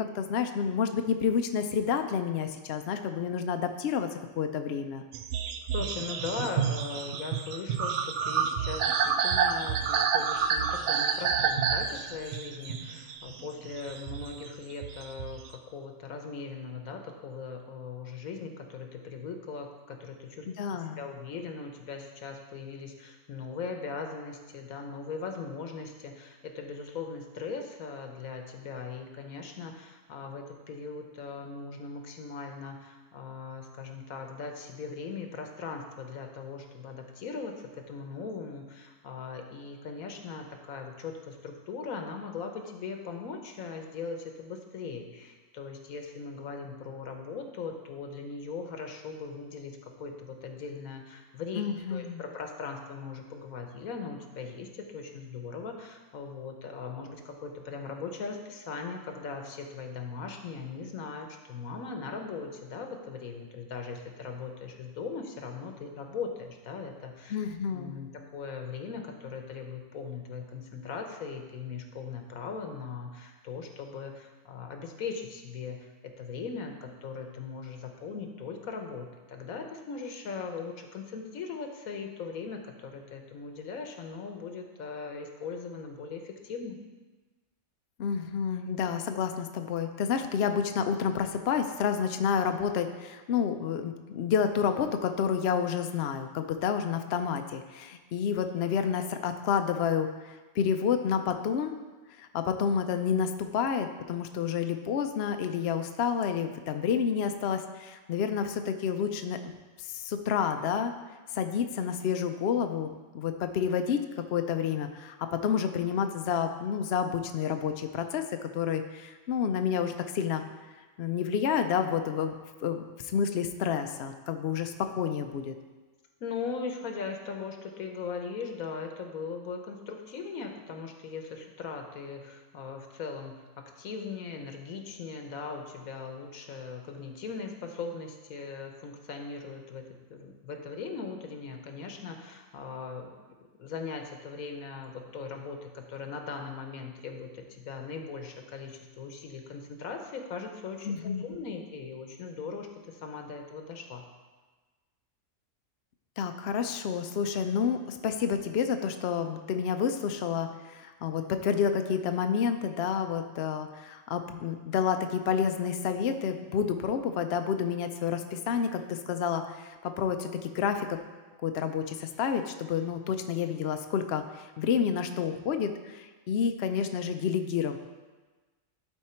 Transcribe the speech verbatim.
Как-то, знаешь, ну, может быть, непривычная среда для меня сейчас, знаешь, как бы мне нужно адаптироваться какое-то время. Слушай, ну да, э, я слышу, что ты сейчас действительно находишься на таком непростом этапе своей жизни, а, после многих лет э, какого-то размеренного, да, такого э, уже жизни, к которой ты привыкла, в которой ты чувствовала Да, себя уверенно, у тебя сейчас появились новые обязанности, да, новые возможности. Это, безусловный стресс э, для тебя, и, конечно, а, в этот период э, нужно максимально, а, скажем так, дать себе время и пространство для того, чтобы адаптироваться к этому новому. А, И, конечно, такая вот четкая структура, она могла бы тебе помочь а, сделать это быстрее. То есть, если мы говорим про работу, то для нее хорошо бы выделить какое-то вот отдельное время. То есть мгм. про пространство мы уже поговорили, оно у тебя есть, это очень здорово. А, Вот, а может быть, какое-то прям рабочее расписание, когда все твои домашние, они знают, что мама на работе, да, в это время. То есть даже если ты работаешь из дома, все равно ты работаешь, да. Это Мгм. м, такое время, которое требует полной твоей концентрации, и ты имеешь полное право на то, чтобы а, обеспечить себе это время, которое ты можешь заполнить только работой. Тогда ты сможешь а, лучше концентрироваться, и то время, которое ты этому уделяешь, оно будет а, использовано более эффективно. Мгм. Да, согласна с тобой. Ты знаешь, что я обычно утром просыпаюсь и сразу начинаю работать, ну, э, делать ту работу, которую я уже знаю, как бы, да, уже на автомате. И вот, наверное, с- откладываю перевод на потом, а потом это не наступает, потому что уже или поздно, или я устала, или в- там времени не осталось. Наверное, все-таки лучше на- с утра, да, садиться на свежую голову, вот попереводить какое-то время, а потом уже приниматься за, ну, за обычные рабочие процессы, которые, ну, на меня уже так сильно э, не влияют, да, вот в, в- в смысле стресса, как бы уже спокойнее будет. Ну, исходя из того, что ты говоришь, да, это было бы конструктивнее, потому что если с утра ты а, в целом активнее, энергичнее, да, у тебя лучше когнитивные способности функционируют в этот, в это время утреннее, конечно, а, занять это время вот той работой, которая на данный момент требует от тебя наибольшее количество усилий и концентрации, кажется очень Мгм. разумной идеей. Очень здорово, что ты сама до этого дошла. Так, хорошо. Слушай, ну, спасибо тебе за то, что ты меня выслушала, а, вот подтвердила какие-то моменты, да, вот а, а, п- м, дала такие полезные советы. Буду пробовать, да, буду менять свое расписание, как ты сказала, попробовать все-таки график какой-то рабочий составить, чтобы, ну, точно я видела, сколько времени на что уходит, и, конечно же, делегировать.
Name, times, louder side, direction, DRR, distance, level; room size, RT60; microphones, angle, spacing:
voice 1, 0.0-5.0 20.5-21.0 51.5-52.2 67.3-68.0 88.0-101.8 102.2-109.5 109.8-110.9 111.3-112.9 113.1-118.3 118.5-120.4 121.0-122.3 122.6-122.8 123.1-125.5 150.9-151.2 156.2-171.0 171.4-177.8, left 7 dB, 65° left, 7 dB, 0.7 m, -29 dB
sound 1, 5.1-15.5, right 6 dB, 65° right, 0.8 m, -29 dB
voice 2, 5.7-51.6 51.9-67.4 67.7-86.8 126.2-133.4 133.8-139.8 140.1-143.1 143.6-154.0, left 5 dB, 80° left, 4 dB, 1.3 m, -39 dB
11.5 x 4.4 x 4.3 m, 1.3 s
omnidirectional pair, 1.5 m